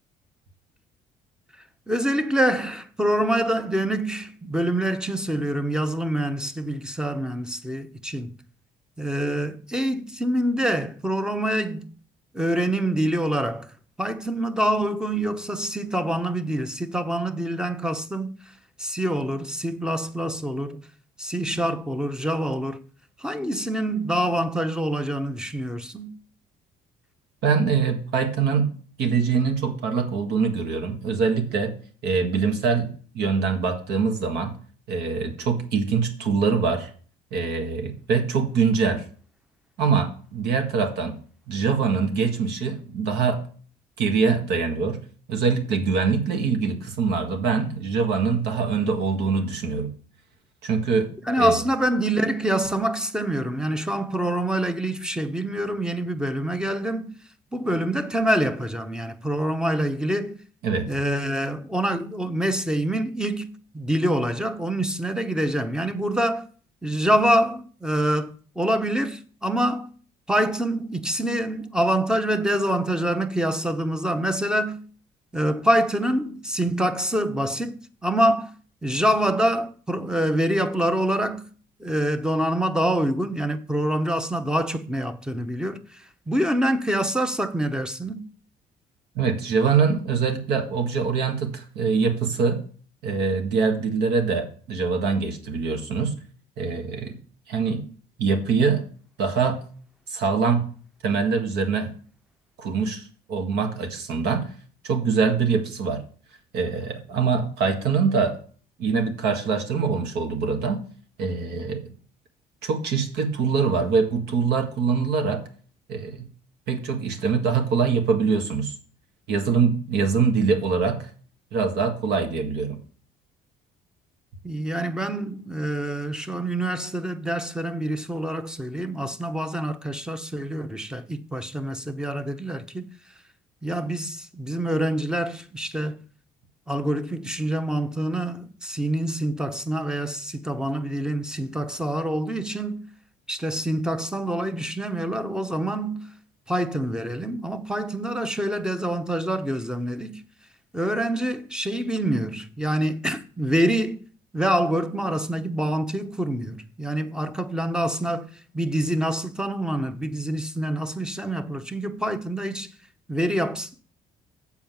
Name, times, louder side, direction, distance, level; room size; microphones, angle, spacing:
voice 1, 1.9-8.3 9.0-11.9 12.3-13.7 14.0-18.3 18.8-20.9 21.2-22.8 23.2-26.1 51.2-57.2 57.5-60.4 60.9-66.5 66.8-69.9 70.3-74.8 75.3-78.5 78.8-81.5 81.8-88.2 124.4-132.9 133.6-136.0 136.7-142.8 143.3-146.1 146.5-150.2 150.7-154.0 154.3-162.7 163.1-163.8, right 1 dB, 5° right, 0.8 m, -26 dB
voice 2, 27.4-28.7 29.0-31.7 32.0-34.5 34.9-36.9 37.3-39.0 39.8-41.2 41.5-43.4 44.0-45.0 45.3-49.9 50.6-51.1 51.4-51.5 60.6-60.9 89.1-92.6 93.0-96.1 96.6-97.2 97.5-97.8 98.2-98.8 99.2-99.6 100.1-100.6 101.0-101.9 102.6-104.5 104.8-106.0 106.5-108.4 108.8-110.8 111.2-111.8 112.6-115.4 115.9-116.2 116.7-118.7 119.3-121.1 121.5-122.8, right 5 dB, 75° right, 1.7 m, -23 dB
7.4 x 4.7 x 7.1 m
cardioid pair, 110°, 17 cm